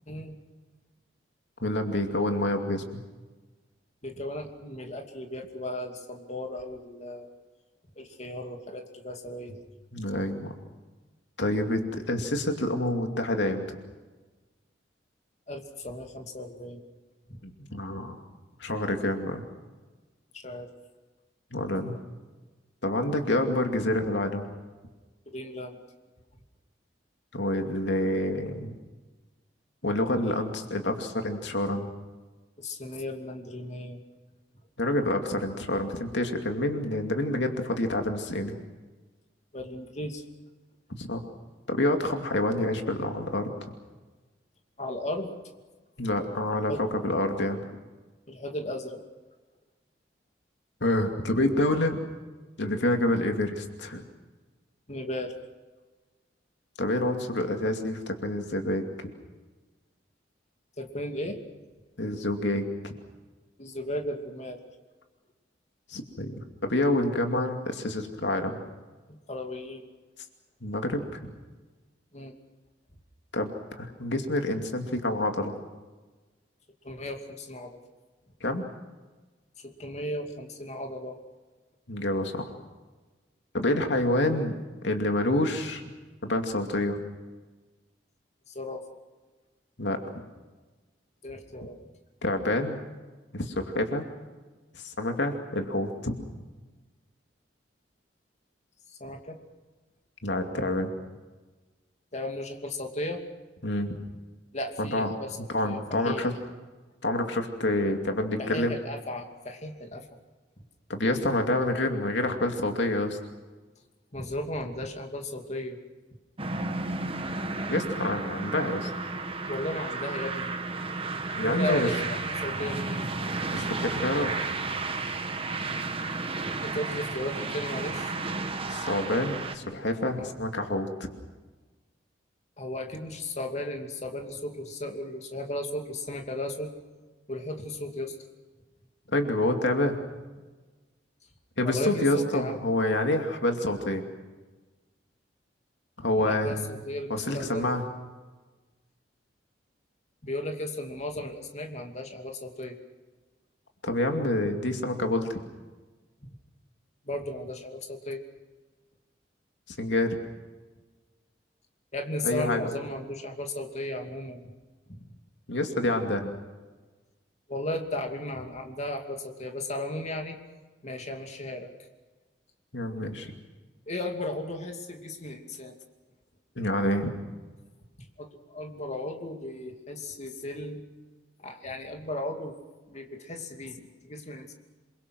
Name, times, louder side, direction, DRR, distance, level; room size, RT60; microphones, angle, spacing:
voice 1, 0.1-0.4 4.0-7.3 8.0-9.6 15.5-16.8 17.3-17.4 20.3-20.7 25.3-25.8 32.6-34.0 39.5-40.2 44.8-45.3 46.7-46.8 48.3-49.0 54.9-55.3 60.8-61.4 63.6-64.6 69.1-69.8 72.1-72.3 76.8-77.8 79.6-81.2 88.5-88.8 91.2-91.8 98.9-99.4 102.1-103.2 104.5-106.3 108.4-110.2 114.1-115.8 119.5-120.5 121.4-123.2 126.6-128.1 128.4-128.5 130.1-130.3 132.6-136.7 137.3-138.2 141.6-142.6 146.2-147.7 150.2-152.8 156.2-156.3 157.0-158.2 161.9-164.4 164.9-165.1 167.5-170.4 170.8-171.7 173.9-175.7 178.0-180.8 181.4-182.5 182.9-183.8 184.0-184.5, left 1 dB, 40° left, 4 dB, 2.6 m, -35 dB
voice 2, 1.6-3.0 9.9-10.5 11.4-13.8 17.4-18.2 18.6-19.4 21.5-22.0 22.8-24.5 27.3-28.7 29.8-31.9 34.8-38.6 41.0-41.2 41.7-43.5 46.0-47.6 50.8-52.0 52.6-54.0 56.8-59.1 62.0-62.9 65.9-68.6 70.6-71.3 73.3-75.5 78.4-78.6 81.9-82.5 83.5-84.5 84.8-85.8 86.2-87.0 89.8-90.0 92.2-92.8 93.3-94.1 94.7-96.1 100.2-100.9 103.6-104.0 104.8-105.1 105.5-106.3 107.0-108.7 110.9-113.2 117.7-118.9 121.3-121.9 123.5-124.3 128.7-131.1 139.1-140.0 141.6-144.0 146.0-146.7 147.1-147.8 153.8-155.4 159.7-160.2 162.2-162.7 165.5-166.3 172.7-173.3 176.6-177.1, left 1 dB, 75° left, 5 dB, 2.6 m, -27 dB
sound 1, 116.4-129.6, right 3 dB, 30° right, 1.6 m, -32 dB
27.5 x 23.0 x 6.2 m, 1.3 s
head